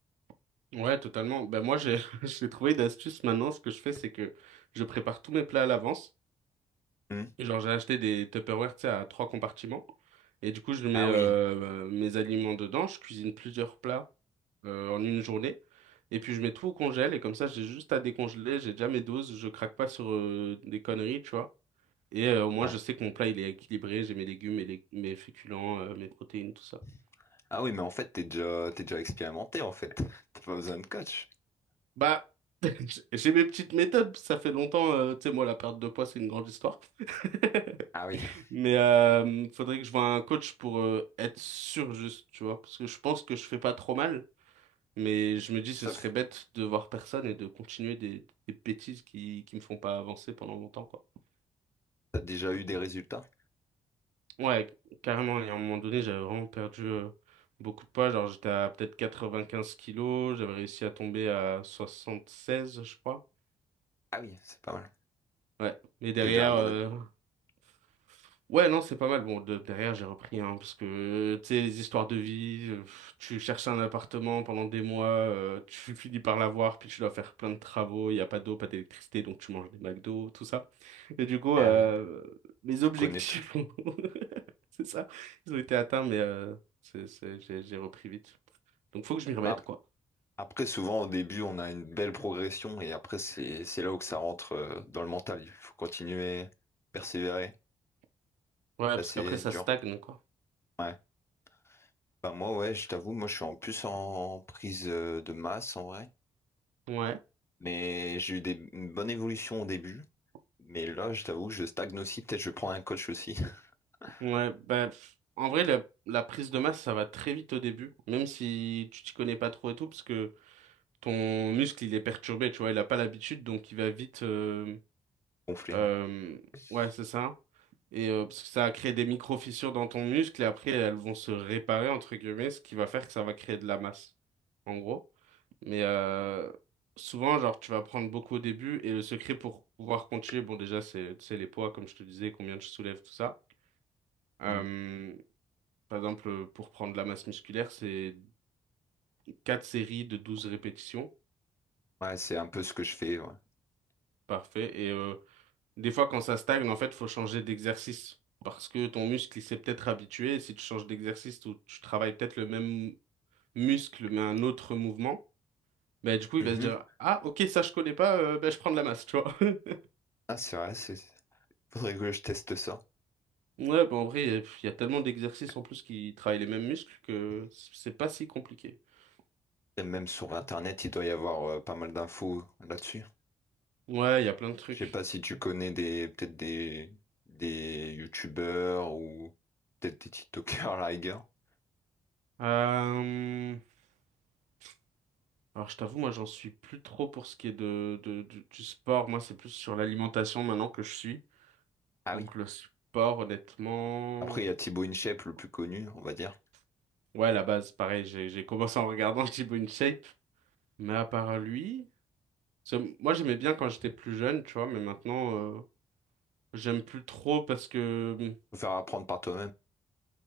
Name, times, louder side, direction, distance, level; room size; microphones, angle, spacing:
voice 1, 0.7-6.1 7.4-9.8 10.4-14.0 14.6-21.5 22.1-26.7 32.0-32.2 32.6-36.8 37.1-37.8 38.1-44.2 45.0-48.2 48.7-50.9 54.4-54.7 55.0-57.1 57.6-63.2 65.6-65.7 66.0-67.0 68.5-82.4 82.6-84.2 84.8-86.6 86.9-88.3 88.9-89.5 98.8-100.0 106.9-107.2 114.2-120.7 121.0-124.8 125.7-126.4 126.7-127.3 127.9-134.1 134.7-135.0 135.6-136.5 137.0-139.5 139.8-143.3 144.4-145.2 145.9-148.2 149.5-151.1 154.3-155.2 155.8-158.1 158.4-162.9 163.6-165.2 166.0-169.8 173.6-178.3 178.6-178.7 183.9-184.9 192.4-193.6 194.6-194.7 195.6-201.2 202.1-202.7 202.9-204.4 207.1-210.1 210.8-211.9 212.7-215.6 216.5-218.3, right 9 dB, 85° right, 0.5 m, -32 dB
voice 2, 10.9-11.3 22.6-22.7 26.8-26.9 27.5-31.3 37.9-38.5 45.7-46.1 52.1-53.3 64.1-64.9 66.2-66.7 81.6-81.8 83.0-83.2 89.4-89.6 90.4-96.5 96.9-97.5 99.0-99.7 100.8-101.0 101.7-101.9 102.2-106.1 107.6-110.0 110.6-113.7 114.0-114.3 125.5-125.9 126.5-126.9 144.5-144.6 152.0-153.4 166.4-166.7 170.3-171.1 171.7-172.8 179.8-183.1 184.7-187.0 187.3-189.3 189.8-191.2 202.1-202.3 204.2-206.4 218.5-219.5, left 2 dB, 20° left, 0.9 m, -36 dB
4.6 x 3.3 x 3.4 m
supercardioid pair, 50°, 12 cm